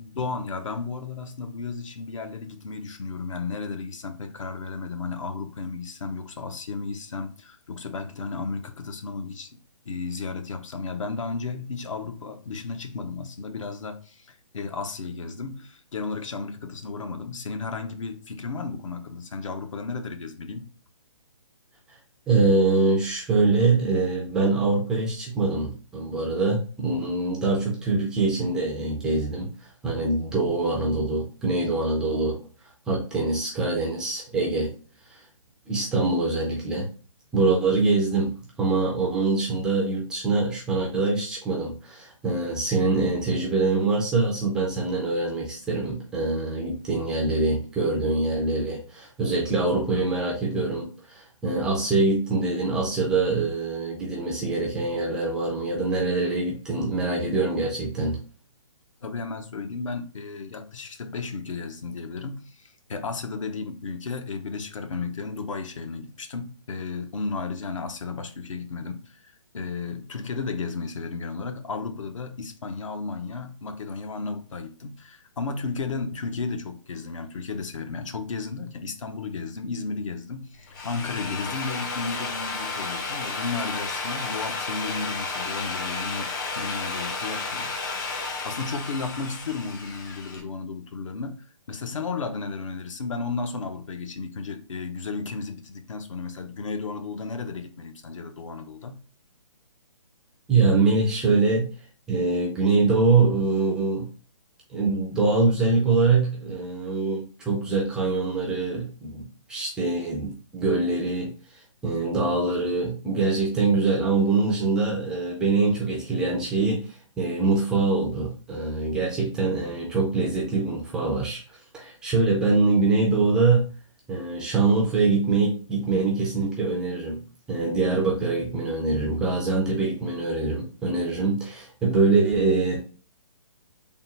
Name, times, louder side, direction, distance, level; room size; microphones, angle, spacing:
voice 1, 0.0-9.5 9.8-20.6 59.0-86.3 86.6-98.9, left 4 dB, 70° left, 0.7 m, -34 dB
voice 2, 22.3-29.5 29.8-32.4 32.9-34.7 35.7-36.9 37.3-58.2 100.5-101.7 102.1-104.1 104.7-111.3 111.8-116.9 117.2-121.4 121.7-123.7 124.1-127.2 127.5-132.8, right 3 dB, 5° right, 0.3 m, -24 dB
Drill, 80.6-90.4, left 3 dB, 35° left, 0.9 m, -32 dB
3.7 x 2.3 x 4.1 m
hypercardioid pair, 150°, 17 cm